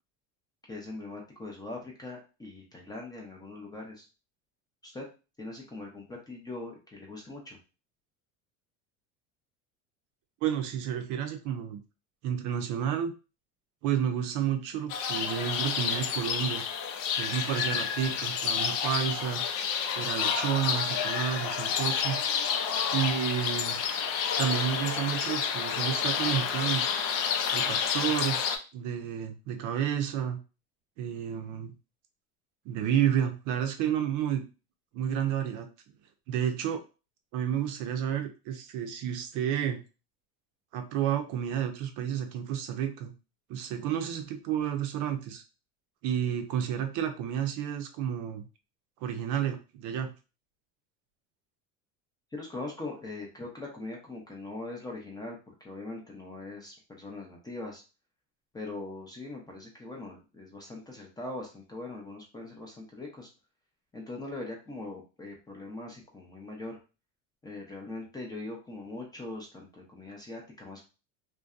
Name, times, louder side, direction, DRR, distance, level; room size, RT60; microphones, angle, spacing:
voice 1, 0.7-4.1 4.8-5.1 5.4-7.6 52.3-57.8 58.5-63.3 63.9-66.8 67.4-70.8, left 2 dB, 10° left, -1 dB, 0.5 m, -41 dB
voice 2, 10.4-11.8 12.2-13.1 13.8-16.6 17.2-19.4 20.0-22.2 22.9-23.8 24.4-26.9 27.5-28.4 28.7-30.4 31.0-31.7 32.7-34.4 34.9-35.7 36.3-36.8 37.3-39.8 40.7-43.1 43.5-45.4 46.0-48.4 49.0-50.1, right 9 dB, 55° right, 6 dB, 0.5 m, -30 dB
sound 1, 14.9-28.6, left 7 dB, 80° left, 0.5 m, -29 dB
2.6 x 2.1 x 2.3 m, 0.32 s
supercardioid pair, 125°, 36 cm